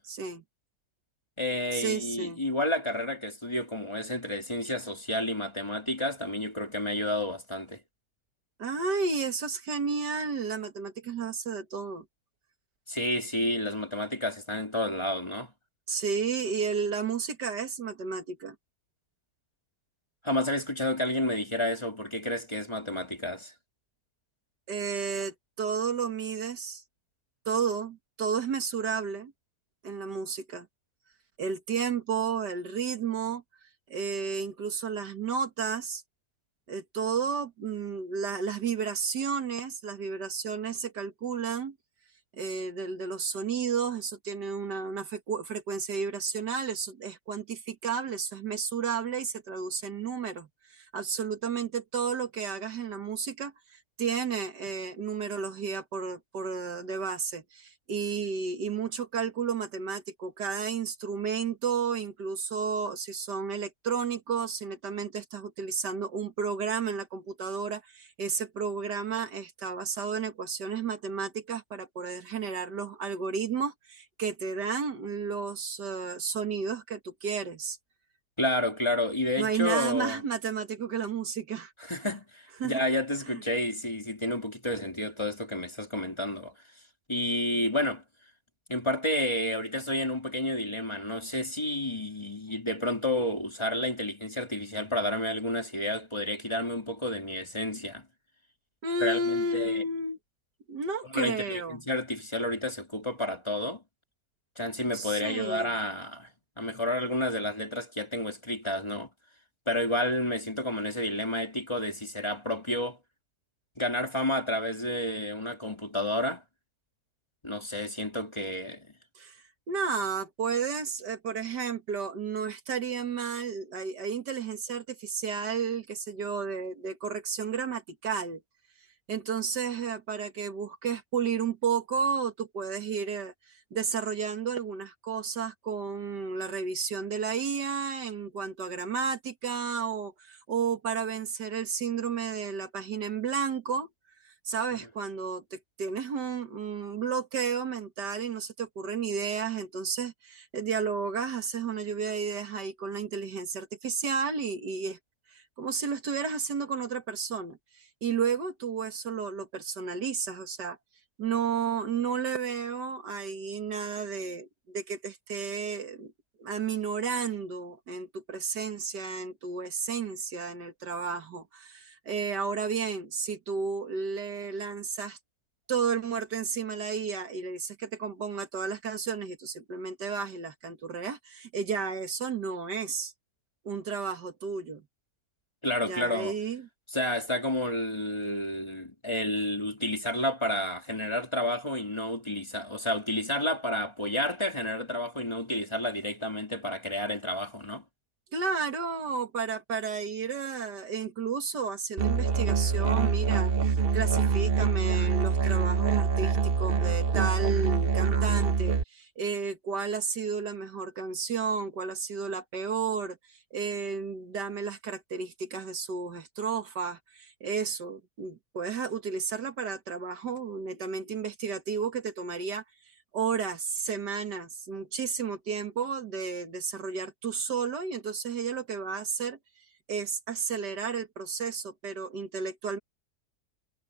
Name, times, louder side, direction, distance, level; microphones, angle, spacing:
voice 1, 0.0-0.4 1.7-2.4 8.6-12.0 15.9-18.6 24.7-26.8 27.5-29.3 29.8-30.7 31.4-33.4 33.9-36.0 36.7-41.8 42.3-53.5 54.0-77.8 79.4-81.7 82.0-82.1 82.6-82.8 83.2-83.4 98.8-100.2 100.7-101.8 104.9-105.7 119.2-128.4 129.1-133.3 133.7-143.9 144.2-155.0 155.3-160.8 161.2-166.1 166.4-175.2 175.7-183.1 183.7-184.8 185.8-186.7 198.3-222.6 223.1-229.4 229.9-232.8, right 6 dB, 75° right, 2.3 m, -32 dB
voice 2, 1.4-7.8 12.9-15.5 20.2-23.5 78.4-80.2 81.8-86.5 87.1-88.0 88.7-98.0 99.0-99.8 101.0-103.8 104.6-106.3 106.6-109.1 109.7-113.0 113.8-116.4 117.4-118.9 185.6-186.3 186.9-197.8, left 1 dB, 15° left, 2.8 m, -30 dB
Musical instrument, 202.0-208.8, right 5 dB, 45° right, 0.9 m, -25 dB
omnidirectional pair, 1.8 m